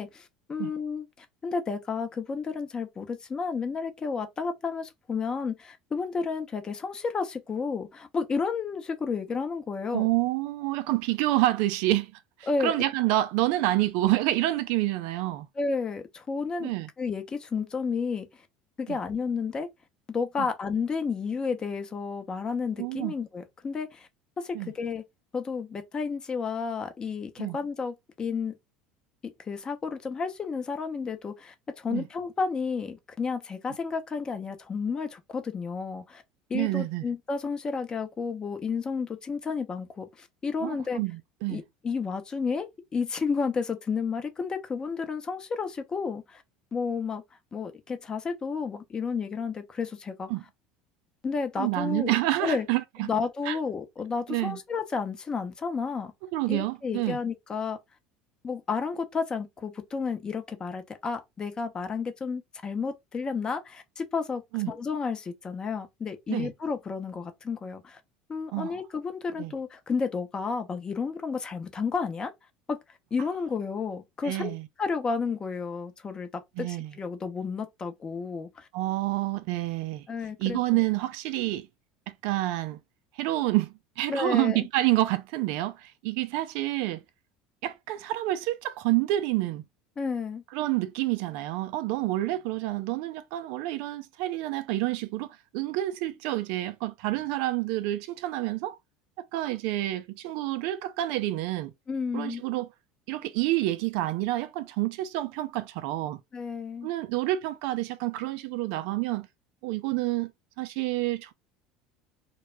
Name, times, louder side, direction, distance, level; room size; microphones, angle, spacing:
voice 1, 0.0-10.1 12.5-12.7 15.6-16.7 17.0-18.3 18.8-19.7 20.1-24.1 24.4-25.0 25.3-28.5 29.2-36.2 36.5-41.0 41.5-42.7 42.9-46.4 46.7-47.2 47.5-50.3 51.2-52.7 53.0-56.1 56.5-57.8 58.4-68.0 68.3-72.3 72.7-72.8 73.1-74.5 74.8-76.3 76.6-78.7 80.1-80.8 84.1-84.7 90.0-90.4 101.9-102.4 106.3-106.9, left 5 dB, 30° left, 0.6 m, -31 dB
voice 2, 9.9-12.2 12.6-15.5 16.6-16.9 22.8-23.1 24.5-24.7 27.4-27.6 31.9-32.0 36.5-37.1 40.6-41.6 50.3-50.4 51.6-53.1 53.5-53.6 54.3-54.6 56.3-57.2 64.5-64.7 66.3-66.5 68.5-68.7 69.4-69.5 74.2-74.6 76.6-76.9 78.7-80.1 80.4-81.7 82.1-82.8 83.2-87.0 87.6-89.6 90.5-98.8 99.2-101.7 102.1-102.7 103.1-106.2 106.8-109.3 109.6-110.3 110.6-111.3, right 16 dB, 65° right, 0.3 m, -28 dB
2.2 x 2.0 x 3.1 m
hypercardioid pair, 75°, 3 cm